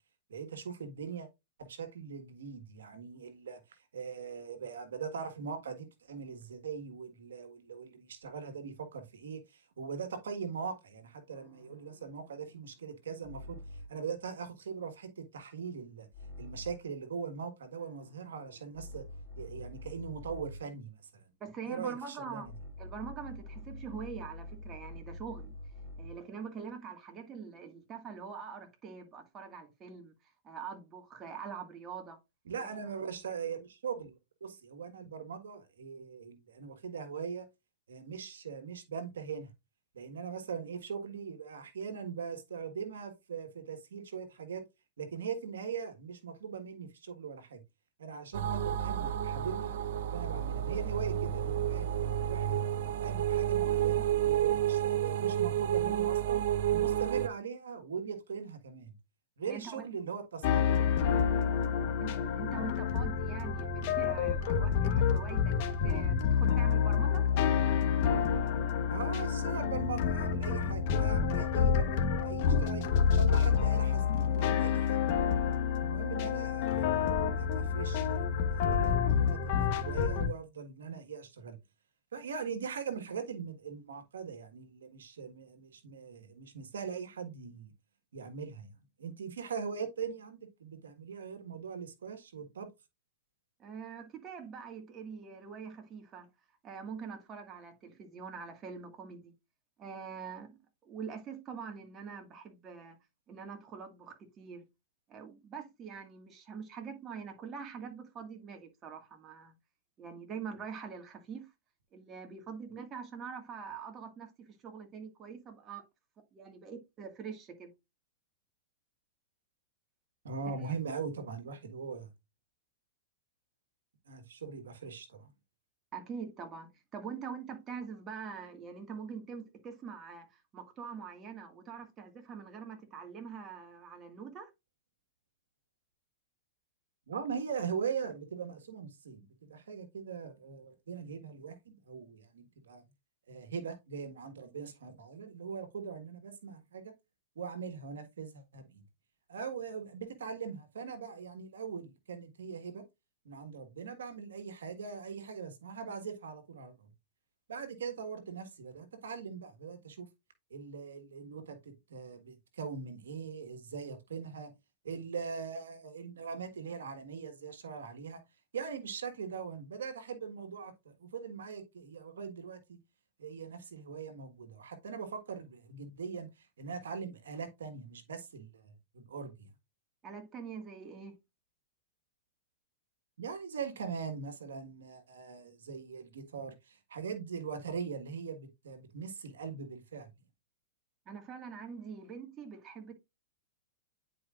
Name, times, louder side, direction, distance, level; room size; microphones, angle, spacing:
voice 1, 0.3-1.3 1.6-3.6 3.9-13.6 13.9-16.1 16.4-19.0 19.4-21.2 21.7-22.5 32.4-34.1 34.4-37.4 37.9-39.5 39.9-44.6 45.0-47.6 48.0-49.8 50.1-52.6 53.0-56.4 56.7-59.0 59.4-61.2 61.6-62.0 68.9-72.8 73.1-75.0 75.8-81.6 82.1-87.7 88.1-88.7 89.0-92.7 120.2-122.1 124.1-125.3 137.1-142.8 143.3-146.9 147.3-148.8 149.3-152.8 153.2-156.9 157.5-160.1 160.5-164.5 164.8-168.2 168.5-172.8 173.2-176.3 176.6-179.5 183.2-190.1, right 6 dB, 90° right, 1.5 m, -41 dB
sound 1, 11.3-14.1 16.1-16.9 17.8-20.8 22.4-26.3, left 1 dB, ahead, 4.0 m, -47 dB
voice 2, 21.4-22.5 22.8-25.6 26.0-30.2 30.4-32.2 32.6-32.7 59.5-59.9 62.0-67.2 93.6-96.3 96.6-99.3 99.8-103.0 103.3-104.6 105.1-109.5 110.0-111.5 111.9-115.8 116.3-117.7 120.4-120.7 125.9-134.5 180.0-181.2 191.1-192.9, right 6 dB, 25° right, 1.8 m, -44 dB
sound 2, 48.3-57.3, right 11 dB, 65° right, 0.6 m, -30 dB
sound 3, 60.4-80.3, left 7 dB, 50° left, 1.2 m, -28 dB
9.8 x 4.8 x 2.5 m
hypercardioid pair, 135°, 0 cm